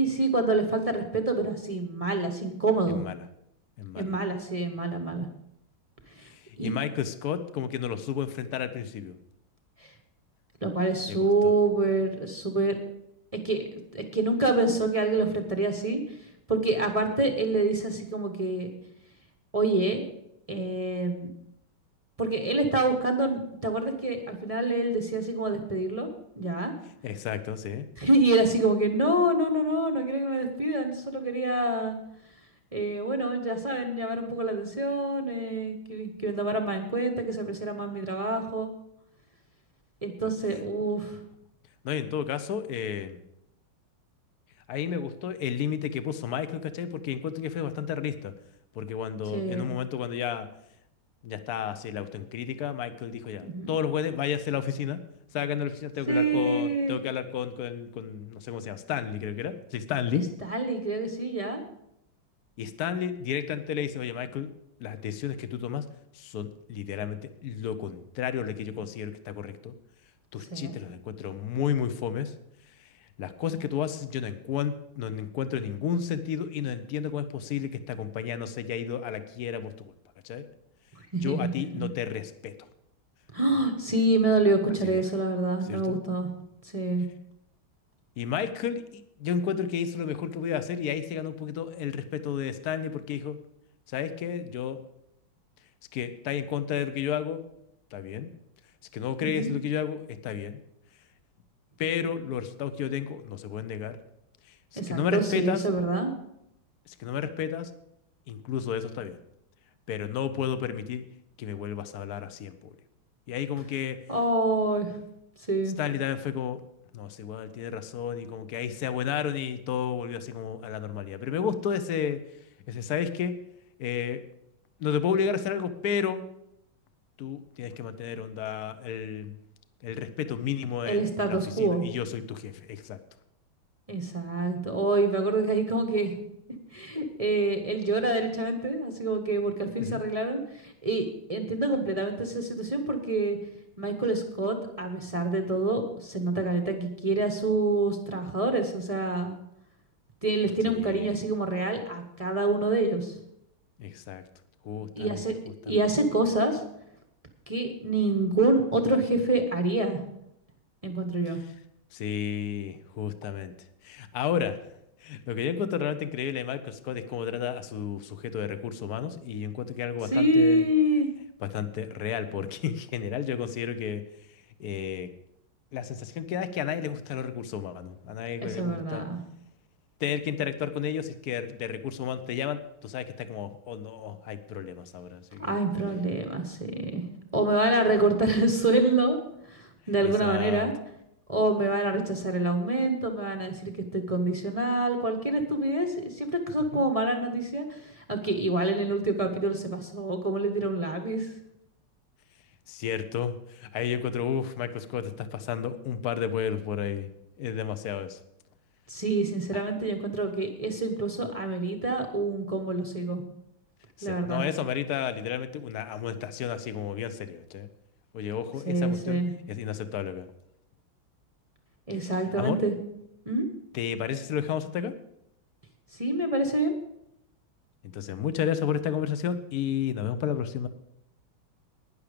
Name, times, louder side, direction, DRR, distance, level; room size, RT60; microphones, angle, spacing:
voice 1, 0.0-3.0 4.0-5.3 6.2-6.3 6.6-6.7 9.8-9.9 10.6-12.8 13.4-13.6 13.9-16.0 16.5-18.7 19.5-20.0 20.5-21.3 22.2-26.1 26.3-26.7 28.0-32.0 32.7-38.7 40.0-41.2 49.3-49.7 53.4-53.7 56.1-57.0 60.5-61.6 70.5-70.8 81.1-81.9 83.3-86.3 86.6-87.1 99.2-99.5 104.8-106.1 114.1-115.0 115.5-115.8 130.9-131.8 133.9-136.1 136.7-143.4 143.8-149.4 150.2-153.1 154.9-155.4 155.7-156.6 157.5-160.0 160.8-161.4 170.1-171.1 178.4-179.2 185.4-187.0 187.3-189.2 189.5-190.7 191.3-201.3 208.9-213.2 214.0-214.4 218.6-219.3 221.9-222.7 223.2-223.5 225.9-226.8, right 2 dB, 30° right, 5 dB, 0.7 m, -27 dB
voice 2, 2.9-3.2 3.8-4.1 6.2-9.2 11.1-11.5 27.0-27.9 41.8-43.2 44.7-48.3 48.7-50.5 51.2-55.0 55.3-60.3 62.6-64.5 64.8-65.9 66.1-69.7 70.3-72.3 72.8-72.9 73.2-79.9 80.2-80.5 81.2-82.5 84.8-85.0 85.7-86.0 88.2-93.4 93.9-94.8 95.9-97.4 97.9-98.3 98.9-100.6 101.8-104.0 104.7-105.6 106.9-107.7 108.3-109.2 109.9-111.0 111.4-112.7 113.3-114.0 115.8-116.6 116.9-122.2 122.7-123.4 123.8-124.2 124.8-126.2 127.2-129.4 129.8-133.0 139.8-140.0 150.7-151.2 153.8-154.2 154.6-155.2 155.7-155.8 161.9-163.5 163.8-164.6 165.0-170.6 171.4-174.0 174.6-175.1 175.7-179.1 180.0-185.5 190.0-190.7 196.7-196.8 202.7-207.1 207.4-208.2 209.5-209.6 214.0-217.7 218.1-219.2 219.5-220.3 222.4-222.6 223.7-225.0 227.8-230.7, left 8 dB, 60° left, 11 dB, 1.1 m, -32 dB
12.0 x 10.0 x 5.1 m, 0.78 s
omnidirectional pair, 2.3 m